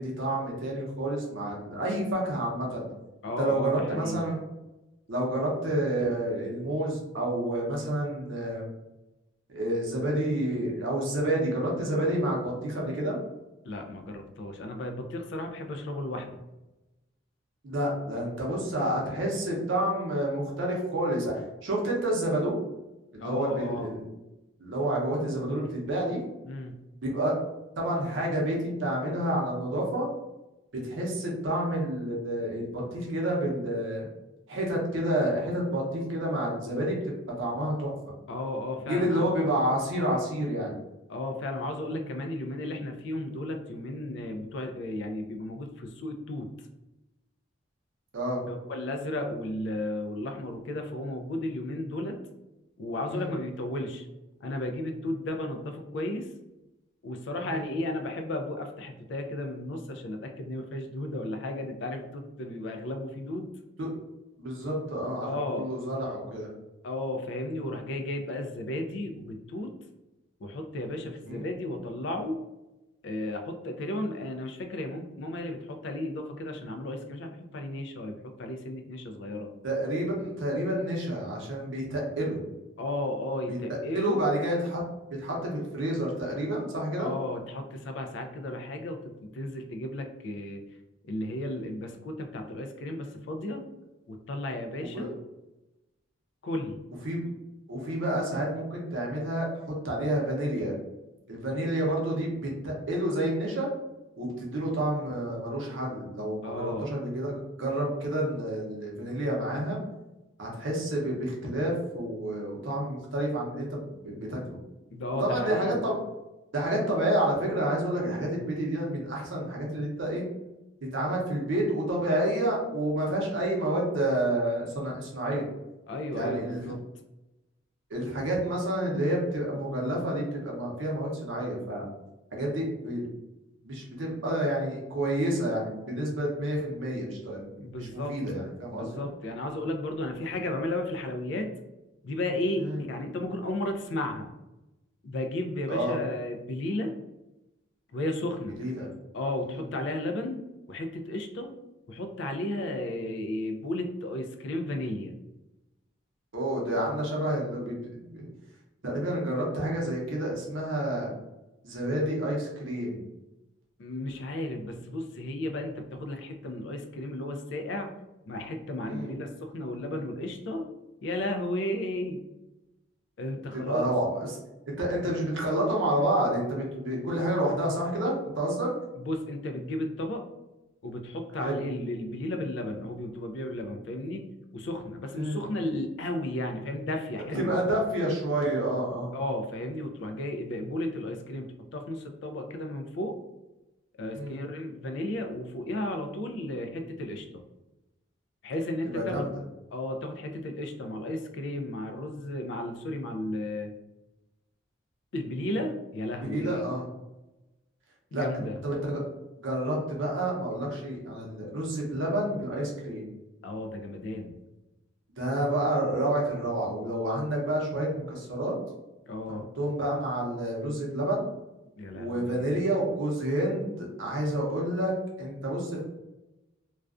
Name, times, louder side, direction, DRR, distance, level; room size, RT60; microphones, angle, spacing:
voice 1, 0.0-2.8 3.4-4.4 5.1-8.6 9.5-13.2 17.6-21.3 21.6-22.6 23.1-24.0 24.6-26.2 27.0-27.4 27.8-30.1 30.9-34.1 34.5-37.0 37.4-37.9 38.9-40.7 48.1-48.4 53.1-53.3 57.5-57.7 63.8-63.9 64.4-65.3 65.5-66.5 71.3-71.4 79.6-82.4 83.5-83.6 83.9-84.8 85.2-87.1 94.8-95.1 97.0-97.3 97.7-100.7 101.3-103.7 104.2-107.3 107.6-109.8 110.4-114.6 115.2-115.9 116.5-120.2 120.8-125.4 126.1-126.7 127.9-131.8 132.3-133.1 133.6-139.0 142.7-142.8 145.7-146.0 148.6-148.9 156.3-158.3 158.8-161.1 161.6-163.0 168.8-169.1 173.3-174.3 174.8-178.7 181.4-181.6 185.1-185.4 187.3-189.1 194.2-194.4 198.9-199.3 206.2-206.8 208.1-209.0 209.4-213.0 215.2-218.5 219.3-221.3 222.0-225.8, right 1 dB, 70° right, -2 dB, 0.7 m, -29 dB
voice 2, 3.2-4.3 13.6-16.4 23.2-23.9 26.4-26.8 38.3-39.2 41.1-46.5 48.5-52.2 52.8-54.1 54.4-56.3 57.0-63.5 65.2-65.7 66.8-69.7 70.4-72.4 73.0-79.5 82.8-84.2 87.0-90.6 91.1-93.6 94.1-95.1 96.4-96.8 106.4-106.9 114.9-115.8 125.9-126.8 137.6-138.2 138.7-141.5 142.0-144.3 145.0-146.9 147.9-148.6 149.1-150.4 150.7-151.5 151.9-155.1 163.8-167.9 168.3-170.6 171.0-172.2 173.2-173.9 179.0-180.2 180.8-187.5 189.1-193.1 194.0-197.3 198.4-199.3 199.7-203.7 205.1-206.6 208.1-208.6 213.4-214.3 219.1-219.5 221.8-222.7, left 1 dB, 60° left, 5 dB, 0.3 m, -34 dB
2.4 x 2.2 x 2.4 m, 0.98 s
head